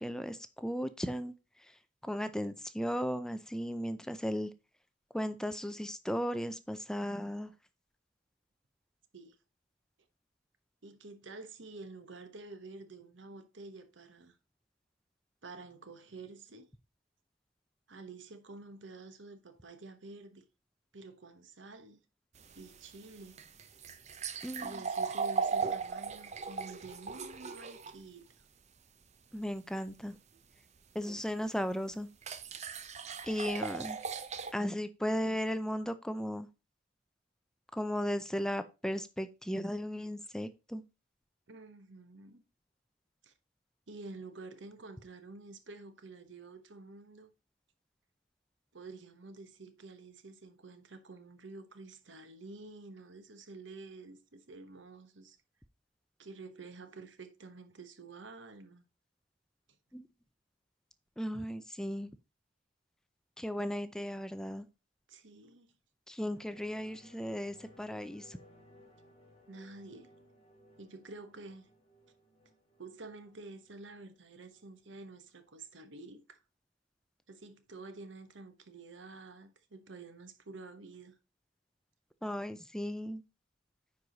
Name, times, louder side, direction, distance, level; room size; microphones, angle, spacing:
voice 1, 0.0-1.3 2.0-4.5 5.1-7.5 24.4-24.8 29.3-30.2 30.9-32.1 32.8-32.9 33.2-34.0 34.5-36.5 37.7-40.8 59.9-60.1 61.2-62.1 63.4-64.7 66.1-68.4 82.2-83.2, equal, 5° left, 0.5 m, -36 dB
voice 2, 10.8-14.4 15.4-16.7 17.9-20.4 20.9-22.0 22.5-23.4 24.6-28.3 41.5-42.4 43.2-43.3 43.9-47.3 48.7-55.4 56.2-58.8 65.1-65.7 69.5-70.1 70.8-71.7 72.8-76.4 77.3-81.2, right 3 dB, 80° right, 1.1 m, -49 dB
sound 1, 22.4-28.0 31.0-31.2 32.2-34.5, right 5 dB, 35° right, 0.6 m, -37 dB
sound 2, 66.3-75.3 75.6-75.7, left 1 dB, 35° left, 2.0 m, -61 dB
9.6 x 4.7 x 3.9 m
head